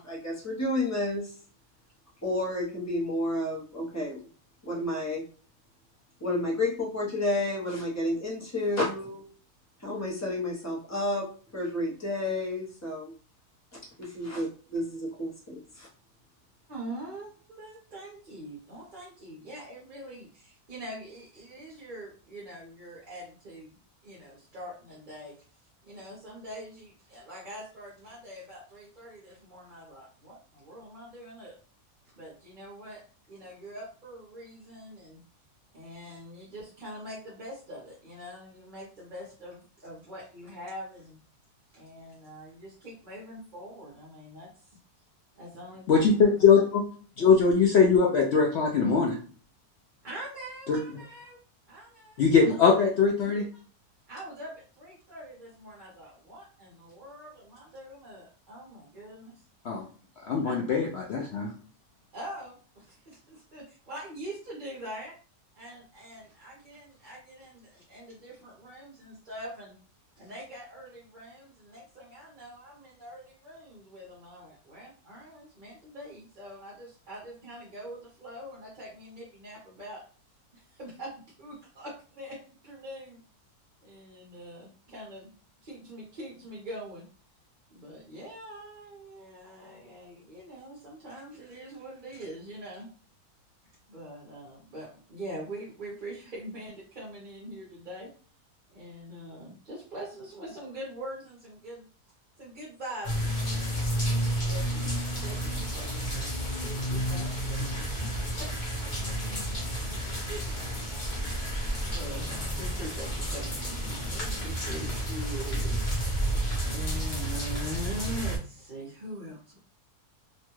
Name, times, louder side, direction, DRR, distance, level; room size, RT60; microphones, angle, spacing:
voice 1, 0.0-1.3 2.2-4.2 4.6-5.2 6.2-9.2 9.8-13.1 14.0-15.9, left 1 dB, 20° left, -4 dB, 0.5 m, -31 dB
voice 2, 16.7-23.8 24.0-25.3 25.8-31.6 32.1-33.0 33.3-35.2 35.7-41.2 41.7-44.8 45.3-46.1 50.0-51.4 51.6-52.2 52.6-52.8 54.1-59.4 60.4-60.6 62.1-65.1 65.5-69.8 70.2-80.0 80.5-81.1 81.4-83.2 83.8-85.3 85.6-87.1 87.7-92.9 93.9-98.1 98.7-101.9 102.4-106.3 106.6-107.7 108.0-108.1 108.4-108.5 108.8-109.6 110.3-110.8 111.3-115.8 116.6-119.6, equal, 40° right, -5 dB, 0.8 m, -43 dB
voice 3, 45.9-46.8 47.2-49.2 50.7-50.8 52.2-53.4 59.6-59.9 60.2-61.5, left 5 dB, 80° left, 0 dB, 0.6 m, -21 dB
sound 1, 103.0-118.4, right 1 dB, 35° left, 0.9 m, -31 dB
2.9 x 2.2 x 3.0 m, 0.41 s
omnidirectional pair, 1.6 m